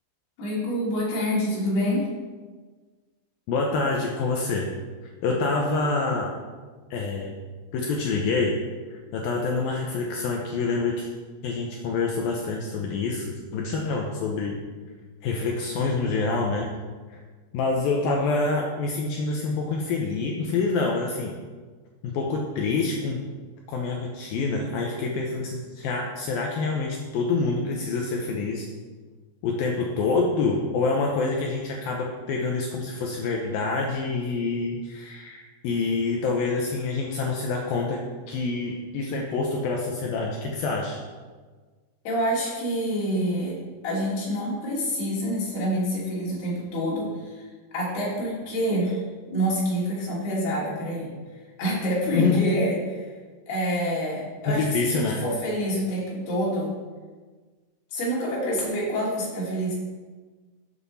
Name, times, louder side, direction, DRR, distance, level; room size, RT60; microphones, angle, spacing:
voice 1, 0.4-2.1 42.0-43.6 43.8-47.5 47.7-49.0 49.3-51.1 51.3-53.1 53.5-56.7 57.9-59.7, equal, 60° left, -6 dB, 4.9 m, -27 dB
voice 2, 3.5-4.7 5.2-6.3 6.9-7.3 7.7-8.6 9.1-11.1 11.4-14.6 15.2-16.7 17.1-17.2 17.5-21.4 22.0-23.2 23.7-28.7 29.4-38.0 38.3-41.0 52.1-52.4 54.5-55.2, left 3 dB, 85° left, 0 dB, 2.0 m, -26 dB
12.5 x 8.0 x 4.2 m, 1.4 s
omnidirectional pair, 5.5 m